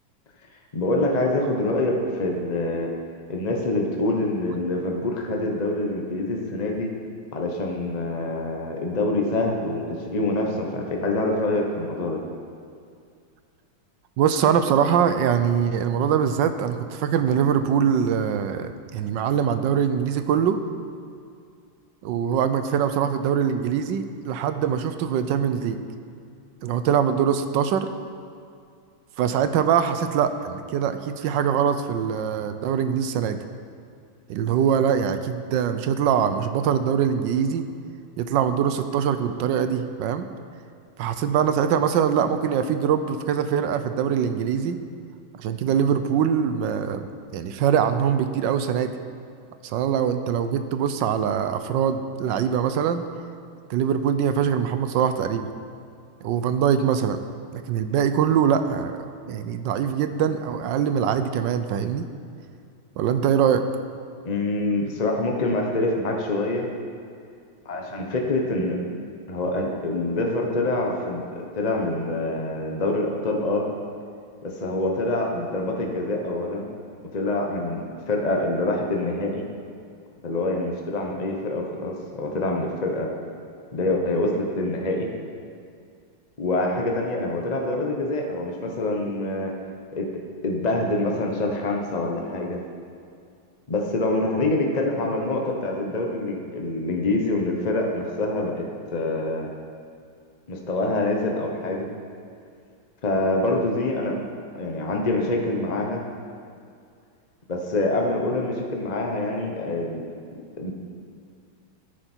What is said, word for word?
بقول لك عايز اخد رأيك في ال- الناس اللي بتقول ان ليفربول خد الدوري الانجليزي السنة دي علشان آه، الدوري سهل وما كانش فيه منافسة مش عارف ايه. عايز اعرف رأيك في الموضوع ده. بص انا بصراحه يعني الموضوع ده بالذات انا كنت فاكر ان ليفربول آه، يعني معلم على الدوري الانجليزي كله، وهو اجمد فرقه بصراحه في الدوري الانجليزي لحد ما شفته في الشامبيونز ليج اللي هو طلع من الدور ستاشر. فساعتها بقى حسيت لا ان كده اكيد في حاجه غلط في الدوري الانجليزي السنه دي، اللي هو لا يعني اكيد مش هيطلع، مش بطل الدوري الانجليزي يطلع من الدور ستاشر بالطريقه دي، فاهم؟ فحسيت بقى انا ساعتها مثلا لا ممكن يبقى في دروب في كذا فرقه في الدوري الانجليزي، عشان كده ليفربول ما- يعني فارق عنهم بكتير قوي السنه دي. اصلا لو انت لو جيت تبص على افراد لعيبه مثلا، انت ليفربول دي ما فيهاش غير محمد صلاح تقريبا وفان دايك مثلا، لكن الباقي كله لا، يعني ضعيف جدا او اقل من العادي كمان، فاهمني؟ ولا انت ايه رايك؟ أمم، بصراحة ممكن ما اختلف معاك شوية عشان فكرة ان هو الليفر طلع في طلع من آه، دوري الأبطال اه بس هو طلع بضربات الجزاء أولا، وطلع من الفرقة اللي راحت النهائي، اللي هو يعني مش طلع من أي فرقة وخلاص، هو طلع من الفرقة اللي هي هي وصلت للنهائي. وحاجة تانية هو طلع بضربات الجزاء، هو مش مثلا آه، ات- اتبهدل مثلا شال خمسة ولا حاجة. بس لو هنيجي نتكلم على النقطة بتاعت الدوري الإنج- الإنجليزي وإن الفرق نفسها بقت آه، مستواها نازل أو حاجة، فبرضه دي أنا يعني عندي مشاكل معاها. بس قبل ما أقول المشاكل معاها يعني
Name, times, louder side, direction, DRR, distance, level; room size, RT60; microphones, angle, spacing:
voice 1, 0.7-2.9 3.3-6.9 7.3-12.2 64.2-66.7 67.6-68.8 69.3-71.2 71.5-73.7 74.4-76.7 77.1-79.5 80.2-83.1 83.7-85.1 86.4-89.5 89.9-90.1 90.4-92.6 93.7-99.5 100.5-101.9 103.0-104.2 104.5-106.0 107.5-110.0 110.6-110.7, left 2 dB, 30° left, 1 dB, 0.8 m, -25 dB
voice 2, 14.2-20.6 22.0-25.8 26.6-27.9 29.2-33.4 34.3-37.6 38.2-40.3 41.0-44.8 45.4-47.1 47.3-48.9 49.7-53.0 53.7-55.5 56.2-57.2 57.5-62.1 63.0-63.7, right 8 dB, 70° right, 10 dB, 1.2 m, -23 dB
13.5 x 9.8 x 4.5 m, 2.3 s
omnidirectional pair, 2.2 m